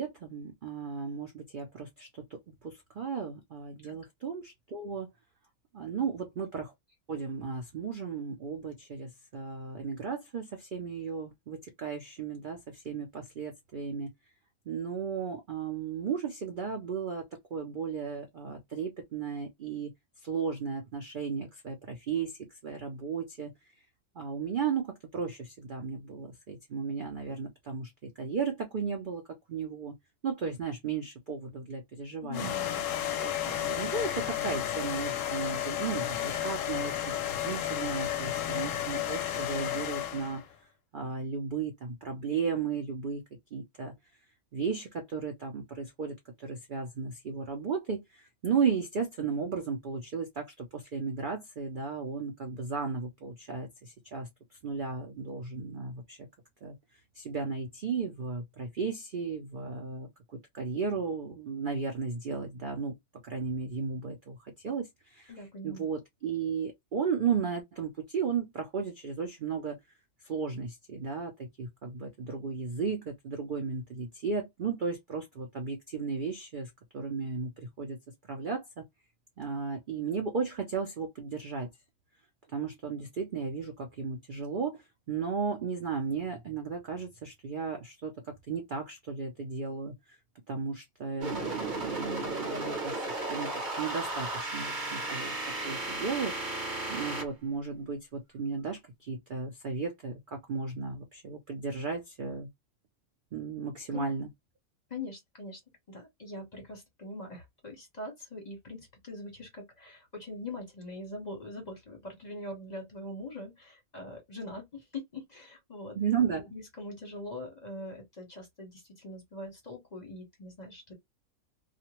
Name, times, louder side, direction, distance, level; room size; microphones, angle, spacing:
voice 1, 0.0-5.1 5.7-6.7 7.1-14.1 14.7-17.3 17.5-19.9 20.2-23.5 24.2-29.2 29.5-29.9 30.2-32.5 33.1-37.1 37.4-40.4 40.9-43.2 43.5-43.9 44.5-54.3 54.6-56.2 56.6-56.8 57.2-63.0 63.2-64.4 64.6-65.3 65.6-69.8 70.2-78.0 78.3-78.8 79.4-81.7 82.5-90.2 90.5-95.3 95.6-102.5 103.3-104.3 116.0-116.5, right 5 dB, 65° right, 0.5 m, -35 dB
voice 2, 32.2-32.8 65.3-65.9 103.9-104.1 104.9-105.6 105.9-116.0 116.5-120.9, left 2 dB, 35° left, 0.7 m, -42 dB
sound 1, 32.3-40.5, left 11 dB, 70° left, 0.8 m, -32 dB
sound 2, 91.2-97.3, right 2 dB, 40° right, 0.8 m, -34 dB
2.5 x 2.1 x 2.9 m
omnidirectional pair, 1.6 m